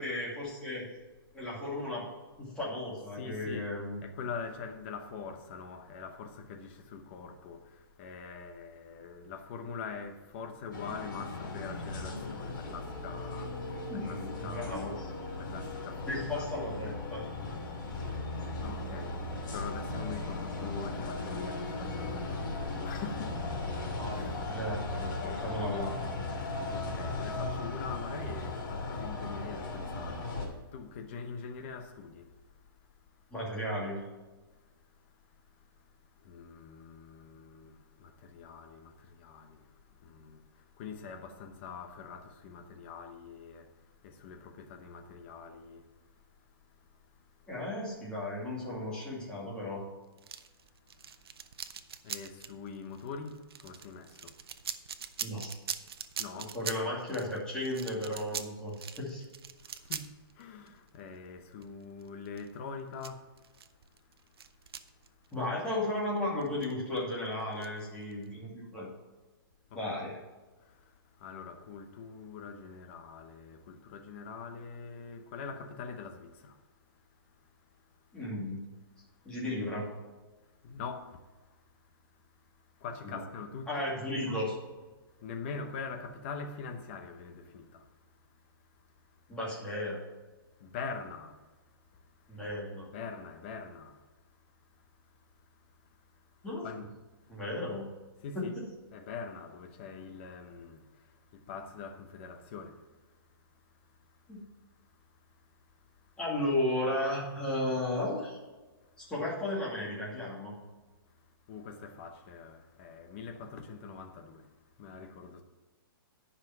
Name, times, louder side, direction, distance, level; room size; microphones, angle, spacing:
voice 1, 0.0-0.9 1.3-2.1 2.4-4.0 13.9-14.9 16.1-17.3 23.9-25.9 33.3-34.0 47.5-49.8 55.2-55.6 56.4-59.2 65.3-68.9 69.7-70.2 78.1-78.6 79.2-79.9 83.0-83.2 83.7-84.5 89.3-90.0 92.3-92.9 96.4-96.7 97.3-97.8 98.3-98.5 104.3-104.4 106.2-108.4 109.1-110.5, left 1 dB, 5° left, 2.6 m, -34 dB
voice 2, 3.2-3.7 4.0-7.6 8.0-13.5 14.1-14.9 15.4-16.5 18.6-19.1 19.5-23.3 24.1-24.4 26.7-32.2 36.3-37.7 38.0-38.9 39.2-39.5 40.1-40.4 40.8-43.6 44.0-45.8 52.0-53.4 53.6-54.1 56.2-56.5 59.9-60.1 60.4-63.2 69.7-70.1 71.2-76.5 80.6-81.1 82.8-83.7 85.2-87.6 90.6-91.3 92.9-93.9 96.6-96.9 98.2-98.6 98.9-100.8 101.5-102.8 111.5-114.4 114.8-115.4, left 5 dB, 30° left, 0.8 m, -43 dB
sound 1, 10.7-30.5, left 2 dB, 55° left, 2.7 m, -37 dB
sound 2, 50.2-65.6 65.8-66.0 66.4-68.3, right 7 dB, 85° right, 0.7 m, -43 dB
10.5 x 5.6 x 5.9 m
hypercardioid pair, 170°, 13 cm